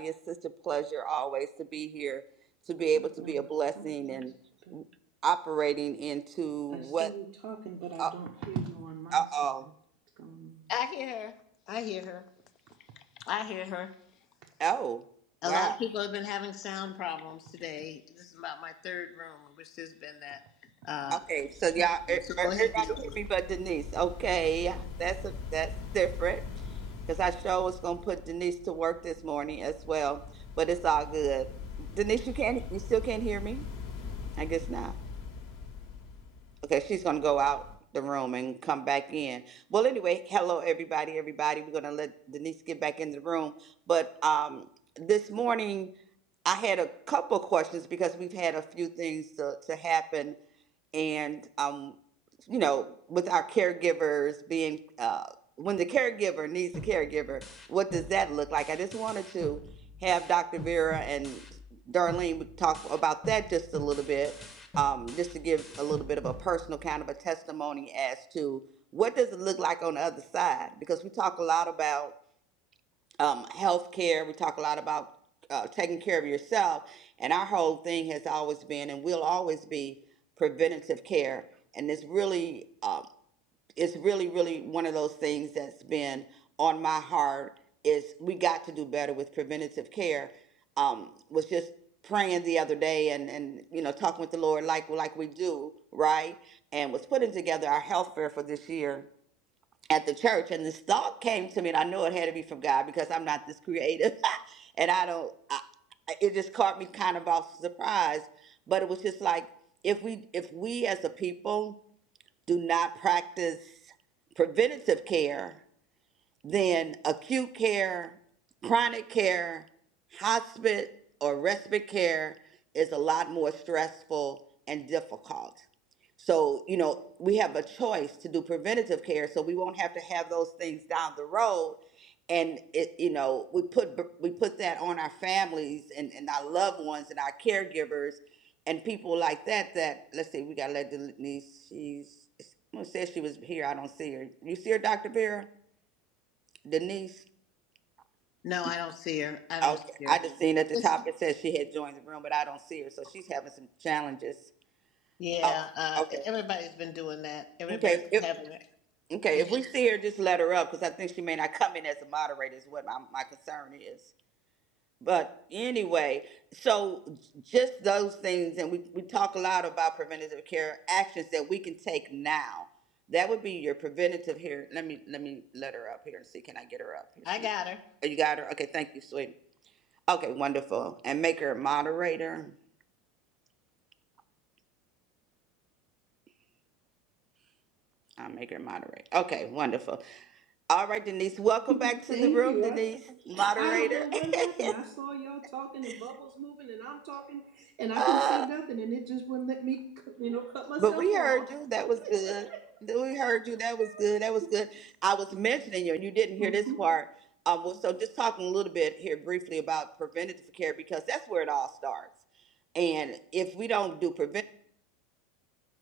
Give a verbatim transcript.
It's such a pleasure always to be here, to be able to be a blessing and operating into I what. I'm talking, but I uh, don't hear you on my uh oh. I hear her. I hear her. I hear her. Oh. A wow. lot of people have been having sound problems today. This is about my third room, which has been that. Uh, okay, so y'all, so everybody hear me but Denise. Okay, that's a, that's different because I sure was gonna put Denise to work this morning as well, but it's all good. Denise, you can't, you still can't hear me? I guess not. Okay, she's gonna go out the room and come back in. Well, anyway, hello everybody, everybody. We're gonna let Denise get back in the room, but um, this morning I had a couple questions because we've had a few things to, to happen. And, um, you know, with our caregivers being, uh, when the caregiver needs a caregiver, what does that look like? I just wanted to have Doctor Vera and Darlene talk about that just a little bit, um, just to give a little bit of a personal kind of a testimony as to what does it look like on the other side? Because we talk a lot about um, health care. We talk a lot about uh, taking care of yourself. And our whole thing has always been and will always be preventative care, and it's really, um, it's really, really one of those things that's been on my heart. Is we got to do better with preventative care. Um, was just praying the other day, and and you know talking with the Lord like like we do, right? And was putting together our health fair for this year at the church, and this thought came to me, and I know it had to be from God because I'm not this creative, and I don't. I, it just caught me kind of off surprise, but it was just like. If we if we as a people do not practice preventative care, then acute care, chronic care, hospice or respite care is a lot more stressful and difficult. So, you know, we have a choice to do preventative care so we won't have to have those things down the road. And, it, you know, we put we put that on our families and, and our loved ones and our caregivers and people like that, that, let's see, we got to let Denise, she's, I'm going to say she was here. I don't see her. You see her, Doctor Vera? Denise? No, I don't see her. I don't okay. see her. I just seen at the top it says she had joined the room, but I don't see her. So she's having some challenges. Yeah, oh, uh, okay. Everybody's been doing that. Everybody's okay. If, having it. Okay, if we see her, just let her up because I think she may not come in as a moderator is what my, my concern is. But anyway, so just those things, and we, we talk a lot about preventative care actions that we can take now. That would be your preventative here. Let me let me let her up here and see. Can I get her up? Here? I got her. Oh, you got her? Okay, thank you, sweetie. Okay, wonderful. And make her a moderator. I'll make her a moderator. Okay, wonderful. All right, Denise, welcome back to Thank the room, you. Denise, moderator. I, I saw y'all talking and bubbles moving and I'm talking and I couldn't uh, say nothing and it just wouldn't let me, you know, cut myself But we heard off. you. That was good. We heard you. That was good. That was good. I was mentioning you and you didn't hear this part. Um, well, so just talking a little bit here briefly about preventative care because that's where it all starts. And if we don't do preventative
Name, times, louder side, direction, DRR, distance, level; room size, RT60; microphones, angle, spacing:
voice 1, 0.0-2.2 2.7-4.3 4.7-4.8 5.2-7.1 8.0-8.1 9.1-9.7 14.6-15.0 15.5-15.7 21.1-26.4 27.1-30.2 30.6-31.5 31.8-33.7 34.4-35.0 36.6-43.5 43.9-44.7 45.0-45.9 46.4-50.4 50.9-52.0 52.5-57.4 57.7-59.6 60.0-61.4 61.9-64.4 64.8-68.6 68.9-72.1 73.2-75.1 75.5-79.9 80.4-81.4 81.7-83.1 83.8-86.2 86.6-87.5 87.8-90.3 90.8-91.7 92.0-96.4 96.7-99.1 99.9-105.7 106.1-108.3 108.7-109.5 109.8-111.7 112.5-113.6 114.4-115.6 116.4-118.2 118.6-119.6 120.1-120.9 121.2-122.4 122.7-124.4 124.7-125.5 126.2-138.2 138.7-141.4 141.7-142.1 142.7-145.5 146.6-147.2 149.6-149.8 150.1-154.3 155.4-155.6 156.0-156.2 157.7-158.2 159.1-164.0 165.0-167.2 167.5-172.6 173.1-177.0 178.0-179.3 180.1-182.5 188.2-190.3 190.7-191.9 192.3-193.0 193.3-194.8 195.8-196.0 198.0-198.5 200.8-202.5 202.8-204.7 205.0-207.0 207.5-212.1 212.7-214.4, right 8 dB, 25° right, 15 dB, 0.3 m, -30 dB
voice 2, 3.8-4.3 4.7-4.8 6.7-9.2 10.2-10.7 191.8-192.8 193.3-201.4 202.0-202.6 203.6-204.0 206.4-206.8, right 8 dB, 60° right, 0 dB, 0.7 m, -35 dB
voice 3, 10.7-11.3 11.7-12.2 13.2-13.9 15.4-20.4 20.8-21.2 21.8-23.2 148.4-150.2 150.7-150.9 155.2-158.6 159.3-159.5 177.2-177.8, left 10 dB, 40° left, 10 dB, 0.4 m, -35 dB
sound 1, 21.3-37.8, left 5 dB, 65° left, 1.3 m, -42 dB
sound 2, 56.7-61.8 62.1-67.1, left 1 dB, 10° left, 0.8 m, -43 dB
5.0 x 4.4 x 6.0 m, 0.67 s
supercardioid pair, 145°, 0 cm